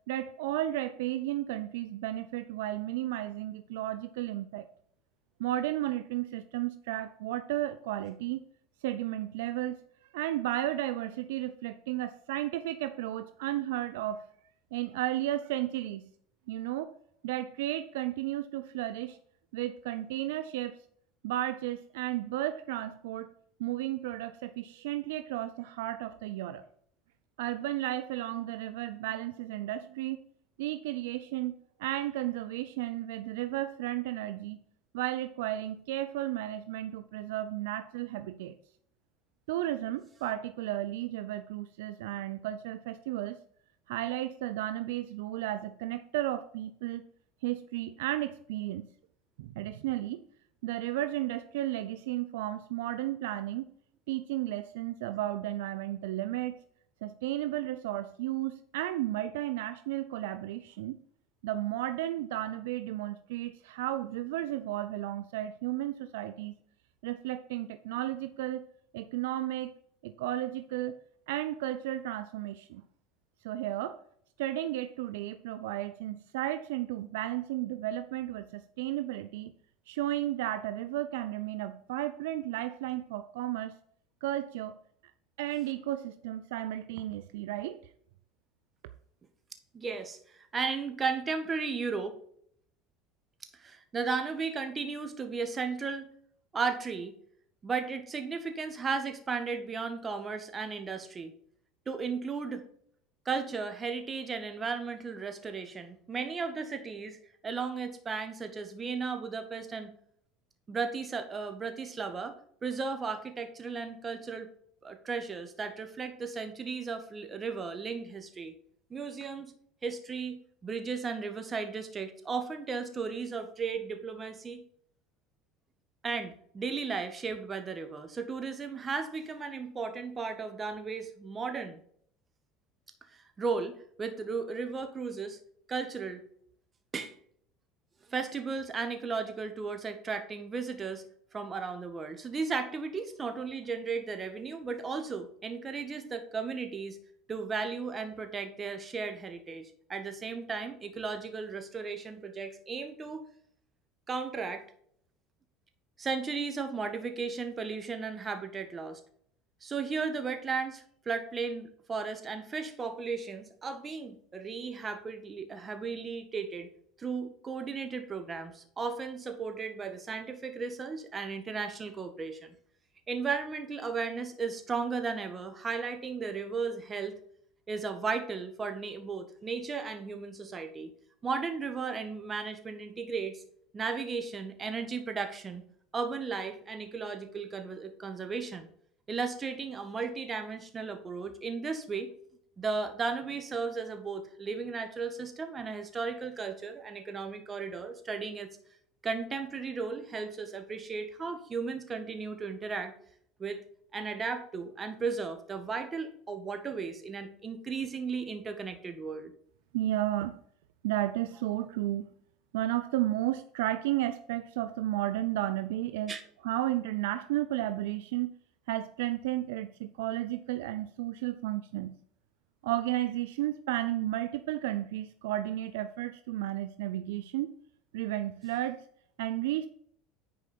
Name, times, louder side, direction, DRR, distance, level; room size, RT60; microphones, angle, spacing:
voice 1, 0.1-4.6 5.4-8.4 8.8-9.8 10.1-14.3 14.7-16.1 16.5-16.9 17.2-19.2 19.5-20.8 21.2-23.3 23.6-26.6 27.4-30.2 30.6-31.5 31.8-34.6 34.9-38.5 39.5-43.4 43.9-47.1 47.4-48.9 49.4-50.2 50.6-53.6 54.1-56.6 57.0-61.0 61.4-66.5 67.0-68.7 68.9-69.7 70.0-71.0 71.3-72.8 73.4-74.0 74.4-79.5 79.9-83.8 84.2-84.8 85.4-87.8 209.7-210.4 210.8-212.1 212.5-216.2 216.4-218.3 218.7-222.0 222.6-227.5 227.9-228.8 229.2-229.7, right 14 dB, 80° right, 10 dB, 0.5 m, -33 dB
voice 2, 89.7-92.1 93.5-96.1 96.5-97.1 97.6-101.3 101.8-102.6 103.2-107.2 107.4-109.9 110.7-112.3 112.6-114.5 114.8-118.5 118.9-119.5 119.8-124.6 126.0-131.8 133.1-135.4 135.7-136.2 136.9-137.1 138.1-141.0 141.3-147.0 147.3-153.2 154.1-154.6 156.0-159.0 159.6-166.7 167.0-172.5 173.1-177.2 177.7-180.9 181.2-183.4 183.7-185.6 185.9-188.7 189.1-192.1 192.6-198.5 199.0-202.9 203.4-203.6 203.9-209.3 216.1-216.2, right 5 dB, 30° right, 7 dB, 1.7 m, -35 dB
10.0 x 4.8 x 4.4 m, 0.64 s
hypercardioid pair, 85°, 0 cm